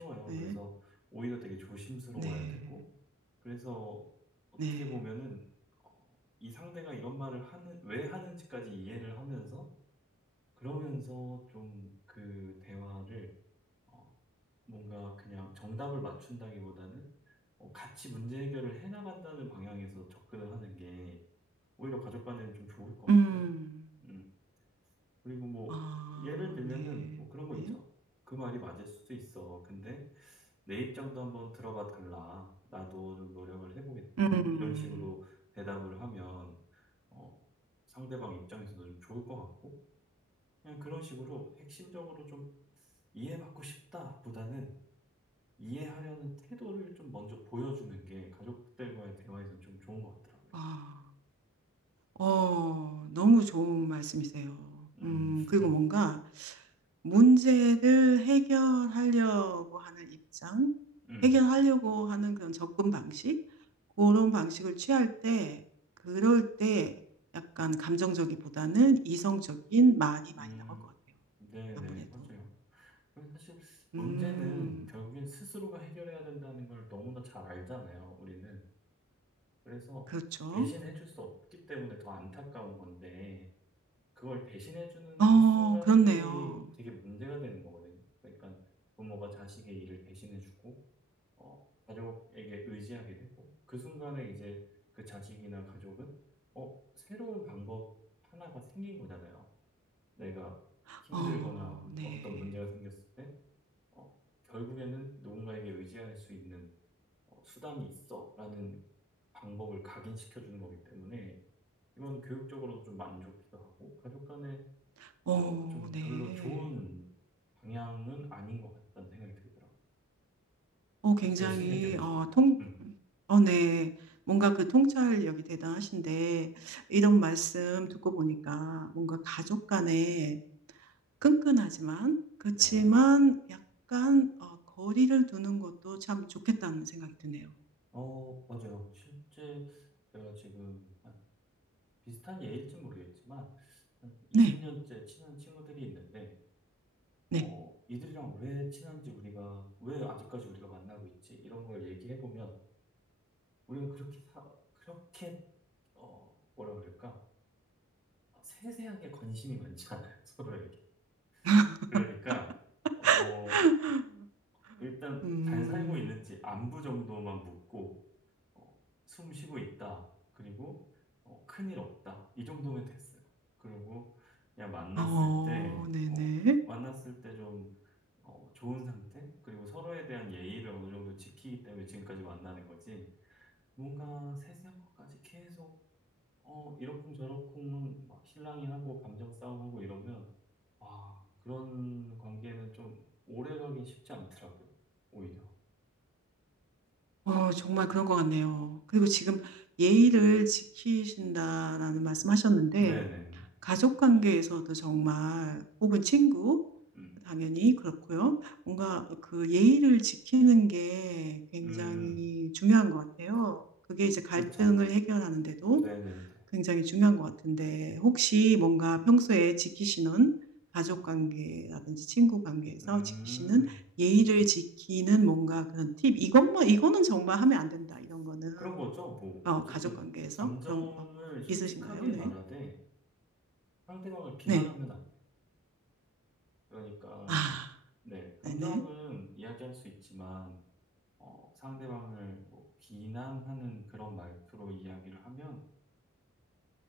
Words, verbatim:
쉬워요. 네. 그래서 오히려 되게 조심스러워야 네. 되고 그래서 어떻게 네. 보면은 어 이 상대가 이런 말을 하는 왜 하는지까지 이해를 하면서 그러면서 좀 그 대화를 어 뭔가 그냥 정답을 맞춘다기보다는 어 같이 문제 해결을 해 나간다는 방향에서 접근을 하는 게 오히려 가족 간에는 좀 좋을 것 같아요. 음. 음. 그리고 뭐 예를 아 들면은 네. 뭐 그런 거 네. 있죠. "그 말이 맞을 수도 있어. 근데 내 입장도 한번 들어봐 달라. 나도 좀 노력을 해 보겠다." 이런 음. 식으로 대답을 하면 어 상대방 입장에서도 좀 좋을 것 같고 그냥 그런 식으로 핵심적으로 좀 '이해받고 싶다.' 보다는 이해하려는 태도를 좀 먼저 보여주는 게 가족들과의 대화에서는 좀 좋은 것 같더라고요. 아. 어 너무 좋은 말씀이세요. 음. 음 그리고 뭔가 문제를 해결하려고 하는 입장, 음. 해결하려고 하는 그런 접근 방식 고런 방식을 취할 때 그럴 때 약간 감정적이보다는 이성적인 말이 많이 나올 것 음. 같아요 네네. 아무래도. 맞아요. 그리고 사실 문제는 음. 결국엔 스스로가 해결해야 된다는 걸 너무나 잘 알잖아요 우리는. 그래서 그렇죠. 대신해 줄 수 없기 때문에 더 안타까운 건데 그걸 대신해 주는 어 순간들이 그렇네요. 되게 문제가 되는 거거든요. 그러니깐 부모가 자식의 일을 대신해 주고 어 가족에게 의지하게 되고 그 순간에 이제 그 자식이나 가족은 어 새로운 방법 하나가 생긴 거잖아요. 내가 어 힘들거나 어떤 네. 문제가 생겼을 때 어 "결국에는 누군가에게 의지할 수 있는 어 수단이 있어."라는 방법을 각인시켜 주는 거기 때문에 이건 교육적으로도 좀 만족도 하고 가족 간에 어 어 좀 별로 네. 좋은 방향은 아닌 것 같다는 생각이 들더라고요. 어 어 대신해 굉장히 주고 어 싶고. 통 음. 어 네. 뭔가 그 통찰력이 대단하신데 이런 말씀 듣고 보니까 뭔가 가족 간에 끈끈하지만 네. 그치만 약간 어 거리를 두는 것도 참 좋겠다는 생각이 드네요. 어 맞아요. 실제 제가 지금 한 비슷한 예일진 모르겠지만 한 이십 네. 년째 친한 친구들이 있는데 네. 어 이들이랑 왜 친한지 우리가 왜 아직까지 우리가 만나고 있지 이런 걸 얘기해 보면 우리는 그렇게 사 그렇게 어 뭐라 그럴까? 어 세세하게 관심이 많지 않아요 서로에게. 그러니까 어 일단 잘 살고 음. 있는지 안부 정도만 묻고 어 "숨 쉬고 있다." 그리고 어 "큰일 없다." 이 정도면 됐어요. 그리고 그냥 만났을 어 때 어 네네. 만났을 때 좀 어 좋은 상태 그리고 서로에 대한 예의를 어느 정도 지키기 때문에 지금까지 만나는 거지 뭔가 세세한 것까지 계속 어 이러쿵저러쿵 막 실랑이 하고 감정 싸움하고 이러면 아 그런 관계는 좀 오래가긴 쉽지 않더라고요 오히려. 어 정말 그런 것 같네요. 그리고 지금 "예의를 지키신다."라는 말씀하셨는데 네네. 가족 관계에서도 정말 혹은 친구 음. 당연히 그렇고요. 뭔가 그 예의를 지키는 게 음. 굉장히 중요한 것 같아요. 그게 이제 그렇죠. 갈등을 해결하는 데도 네네네. 굉장히 중요한 것 같은데 혹시 뭔가 평소에 지키시는 가족 관계라든지 친구 관계에서 지키시는 음. 예의를 지키는 뭔가 그런 팁 '이것만 이거는 정말 하면 안 된다.' 이런 거는 그런 거죠. 뭐 어 가족 어쨌든 관계에서 그런 거 감정을 있으신가요? 솔직하게 네. 말하되 상대방을 네. 비난하면 안 돼요. 그러니까 아. 네 네네. 감정은 이야기할 수 있지만 어 상대방을 뭐 비난하는 그런 말투로 이야기를 하면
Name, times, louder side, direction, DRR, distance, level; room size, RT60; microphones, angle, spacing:
voice 1, 0.0-2.8 3.4-4.0 4.7-5.4 6.4-9.6 10.6-13.3 13.9-14.1 14.7-17.0 17.6-21.2 21.8-23.4 24.0-24.2 25.2-25.7 26.1-27.8 28.3-36.8 37.1-37.4 37.9-39.7 40.6-42.4 43.1-44.7 45.6-46.3 46.6-50.5 54.9-55.7 61.1-61.4 70.4-70.9 71.4-78.6 79.6-80.0 80.5-81.3 81.7-83.5 84.2-88.5 89.0-90.8 91.4-91.6 91.9-94.6 94.9-96.1 96.5-96.7 96.9-97.8 98.3-99.4 100.2-100.5 101.1-103.3 103.9-104.1 104.4-106.7 107.3-108.8 109.3-111.3 112.0-114.6 115.4-117.1 117.6-118.7 119.0-119.7 121.2-122.7 132.5-132.9 137.9-139.8 140.1-141.1 142.1-146.3 147.3-152.5 153.7-155.3 155.9-157.1 158.3-160.7 161.9-162.5 163.0-163.6 164.8-167.9 168.5-168.7 169.1-170.0 170.4-170.8 171.2-173.0 173.6-176.4 176.7-177.7 178.2-183.5 183.8-185.7 186.4-190.2 190.8-191.2 191.4-194.7 195.1-195.5 202.8-203.5 206.9-207.1 211.6-212.2 214.3-214.7 215.7-216.4 222.8-223.7 228.6-230.0 230.3-232.7 233.9-235.0 236.7-237.5 238.0-240.6 241.2-245.6, equal, 5° right, -6 dB, 2.9 m, -44 dB
voice 2, 2.2-2.6 4.6-4.9 23.1-23.9 25.7-26.3 26.7-27.2 27.6-27.7 34.2-35.0 50.5-51.0 52.2-56.6 57.0-60.7 61.2-63.4 64.0-65.6 66.0-66.9 67.6-70.5 71.8-72.0 73.9-74.8 80.1-80.7 85.2-86.6 101.1-101.5 101.9-102.2 115.3-116.6 121.0-122.9 123.3-123.9 124.3-130.4 131.2-132.1 132.4-133.6 133.9-137.5 144.3-144.5 147.3-147.4 161.4-161.8 163.0-164.3 165.2-166.1 175.0-176.6 197.3-203.0 203.6-206.6 207.3-209.0 209.3-213.6 213.9-215.8 216.5-220.3 220.7-223.6 224.0-228.7 229.5-229.6 230.0-230.8 231.5-232.3 234.5-234.7 237.3-237.7 238.4-238.8, right 3 dB, 75° right, 10 dB, 0.5 m, -27 dB
9.3 x 7.6 x 3.3 m, 0.66 s
head